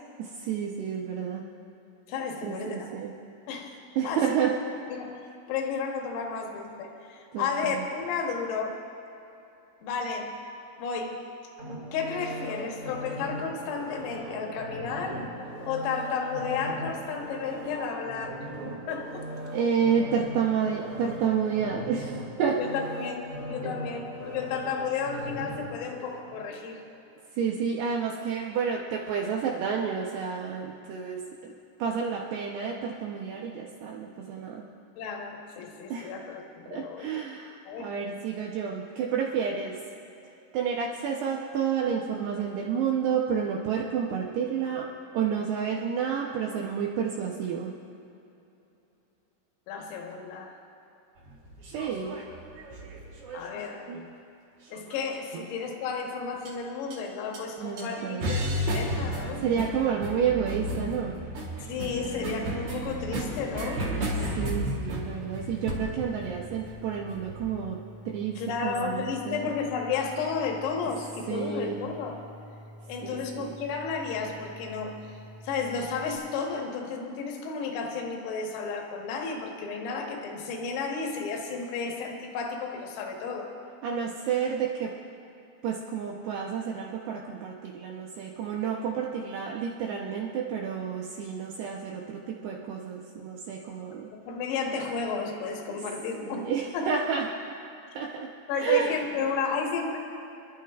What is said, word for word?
Sí, sí, es verdad. ¿Sabes? Te Sí, mueres de sí, la risa. sí. Así que prefiero prefiero no tomar más dulce. A ver, Total. una duro. Vale, voy. ¿Qué prefieres, tropezar constantemente al caminar o tartamudear constantemente al hablar? Eh, tartamade- tartamudear. Yo también, yo también. Porque el tartamudeo al final se puede un poco corregir. Sí, sí, además que, bueno, te puedes hacer daño, o sea, entonces eh, pasa la pena de tartamudear y ya está, no pasa nada. Claro, sí, sí, estoy de acuerdo contigo. A A ver, ver, sigo yo. ¿Qué prefieres? ¿Tener acceso a toda la información del mundo, pero no poder compartirla? ¿O no saber nada, pero ser muy persuasivo? la segunda. Sí, A ver, es que si tienes toda la información del mundo y no la puedes no la compartir, puedes. pues pena, ¿no? Sería como algo muy egoísta, ¿no? Sí, sería como un poco triste, ¿no? Sí, sí, pero no, sí, yo creo que andarías en- por el mundo como triste, Claro, como, no triste sé. porque sabrías todo de todos y todo de Sí, todo. sí, Entonces, ¿con sí. quién hablarías? Porque no, sabes, lo sabes todo, entonces no tienes comunicación ni puedes hablar con nadie porque no hay nada que te enseñe nadie y serías siempre ese antipático que lo sabe todo. A no ser de que, pues, como puedas hacer algo para compartirla, no sé, como no compartirla literalmente, pero sí, no sé, hacer otro tipo de cosas, no sé, como... Por mediante juegos puedes compartirlo. Sí. No, hay siempre una, hay siempre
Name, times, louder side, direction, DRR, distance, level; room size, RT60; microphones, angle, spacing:
voice 1, 0.2-1.4 2.4-3.1 4.0-4.5 7.3-7.8 19.5-22.6 27.3-34.6 35.9-36.1 36.7-39.8 40.5-44.9 45.1-47.7 51.7-52.2 53.9-54.1 57.6-58.4 59.4-61.2 64.1-67.8 68.1-69.5 71.3-71.8 73.0-73.6 83.8-84.9 85.6-94.1 95.7-95.8 96.2-97.3 97.9-98.3 98.6-99.0, right 7 dB, 85° right, -1 dB, 2.3 m, -30 dB
voice 2, 2.1-2.9 3.5-3.8 4.0-4.4 4.9-8.8 9.8-10.4 10.8-11.2 11.9-15.2 15.7-18.4 18.9-19.3 22.6-26.8 35.0-37.2 37.7-37.9 49.7-50.6 53.3-53.9 54.7-59.4 61.7-63.9 68.4-72.2 72.9-75.0 75.4-83.5 94.1-96.5 96.7-96.9 98.5-100.0, left 5 dB, 85° left, 1 dB, 3.9 m, -32 dB
Synth Loop Morphed, 11.6-26.6 27.1-27.2, equal, 30° right, 1.5 m, -39 dB
sound 1, 51.2-53.8 54.7-55.3 56.4-56.6 56.9-57.0 57.3-57.4 57.8-67.5, equal, 55° right, 4.0 m, -33 dB
sound 2, 64.7-76.2, equal, 15° left, 1.8 m, -48 dB
27.5 x 12.5 x 2.4 m, 2.9 s
omnidirectional pair, 5.9 m